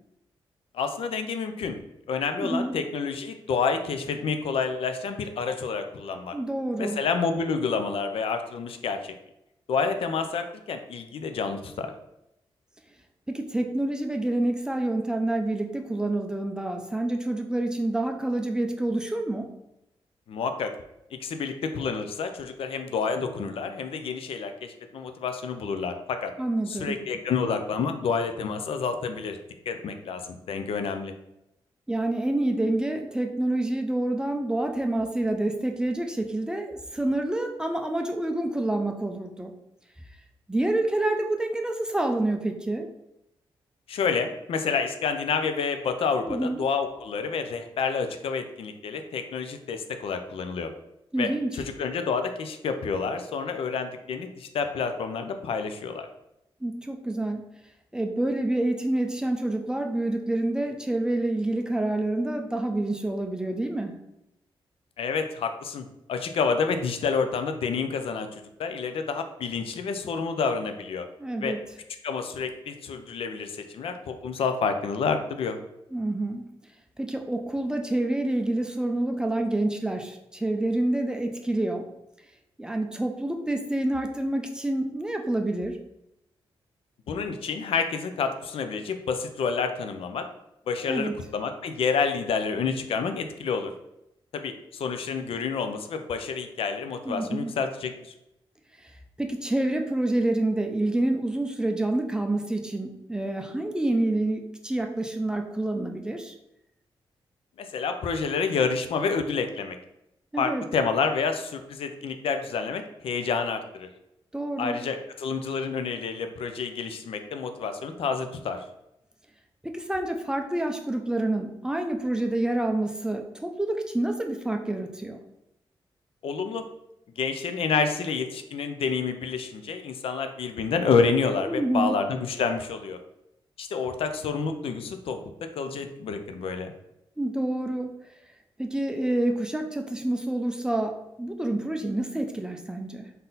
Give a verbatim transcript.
Aslında denge mümkün. Önemli Hı olan hı. teknolojiyi doğayı keşfetmeyi kolaylaştıran bir araç olarak kullanmak. Doğru. Mesela mobil uygulamalar ve artırılmış gerçeklik. Doğayla temas arttırırken ilgiyi de canlı tutar. Peki teknoloji ve geleneksel yöntemler birlikte kullanıldığında sence çocuklar için daha kalıcı bir etki oluşur mu? Muhakkak ikisi birlikte kullanılırsa çocuklar hem doğaya dokunurlar hem de yeni şeyler keşfetme motivasyonu bulurlar. Fakat sürekli Anladım. ekrana odaklanmak doğayla teması azaltabilir. Dikkat etmek lazım. Denge önemli. Yani en iyi denge teknolojiyi doğrudan doğa temasıyla destekleyecek şekilde sınırlı ama amaca uygun kullanmak olurdu. Diğer ülkelerde bu denge nasıl sağlanıyor peki? Şöyle, mesela İskandinavya ve Batı Hı hı. Avrupa'da doğa okulları ve rehberli açık hava etkinlikleri teknolojik destek olarak kullanılıyor. Ve İlginç. çocuklar önce doğada keşif yapıyorlar, sonra öğrendiklerini dijital platformlarda paylaşıyorlar. Çok güzel. Eee, böyle bir eğitimle yetişen çocuklar büyüdüklerinde çevreyle ilgili kararlarında daha bilinçli olabiliyor, değil mi? Evet, haklısın. Açık havada ve dijital ortamda deneyim kazanan çocuklar ileride daha bilinçli ve sorumlu davranabiliyor. Ve Evet. küçük ama sürekli sürdürülebilir seçimler toplumsal farkındalığı arttırıyor. Hı hı. Peki okulda çevreyle ilgili sorumluluk alan gençler çevrelerinde de etkiliyor. Yani topluluk desteğini arttırmak için ne yapılabilir? Bunun için herkesin katkı sunabileceği basit roller tanımlamak, başarıları Evet. kutlamak ve yerel liderleri öne çıkarmak etkili olur. Tabii sonuçların görünür olması ve başarı hikayeleri Hı motivasyonu hı. yükseltecektir. Peki çevre projelerinde ilginin uzun süre canlı kalması için, eee, hangi yenilikçi yaklaşımlar kullanılabilir? Mesela projelere yarışma ve ödül eklemek, farklı Evet, temalar veya sürpriz etkinlikler düzenlemek heyecanı arttırır. doğru. Ayrıca katılımcıların önerileriyle projeyi geliştirmek de motivasyonu taze tutar. Peki sence farklı yaş gruplarının aynı projede yer alması topluluk için nasıl bir fark yaratıyor? Olumlu. Gençlerin enerjisiyle yetişkinlerin deneyimi birleşince insanlar birbirinden öğreniyorlar Hı ve hı. bağlar da güçlenmiş oluyor. İşte ortak sorumluluk duygusu toplulukta kalıcı etki bırakır böyle. Doğru. Peki, eee, kuşak çatışması olursa bu durum projeyi nasıl etkiler sence?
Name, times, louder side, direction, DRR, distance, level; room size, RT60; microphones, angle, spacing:
voice 1, 0.7-1.8 2.1-6.4 6.8-9.1 9.7-11.9 20.3-20.7 21.2-26.3 26.7-29.4 29.7-31.1 43.9-50.7 51.2-56.1 65.0-71.1 71.4-71.6 72.0-75.6 87.1-90.3 90.7-93.7 94.3-98.1 107.6-109.8 110.4-113.9 114.6-118.6 126.2-126.7 127.2-133.0 133.6-136.7, left 5 dB, 75° left, 7 dB, 0.4 m, -29 dB
voice 2, 2.4-2.7 6.3-7.0 13.3-19.5 26.4-27.0 31.9-39.5 40.5-42.9 46.2-46.6 51.1-51.6 56.6-57.4 57.9-63.9 71.2-71.6 75.9-76.4 77.0-81.9 82.6-85.8 90.9-91.1 97.1-97.5 98.8-98.9 99.2-106.3 110.3-110.6 114.3-114.8 119.6-125.2 131.5-132.0 137.2-137.9 138.6-143.1, right 1 dB, 10° right, 4 dB, 0.4 m, -27 dB
3.9 x 2.7 x 3.8 m, 0.85 s
wide cardioid pair, 120°, 10 cm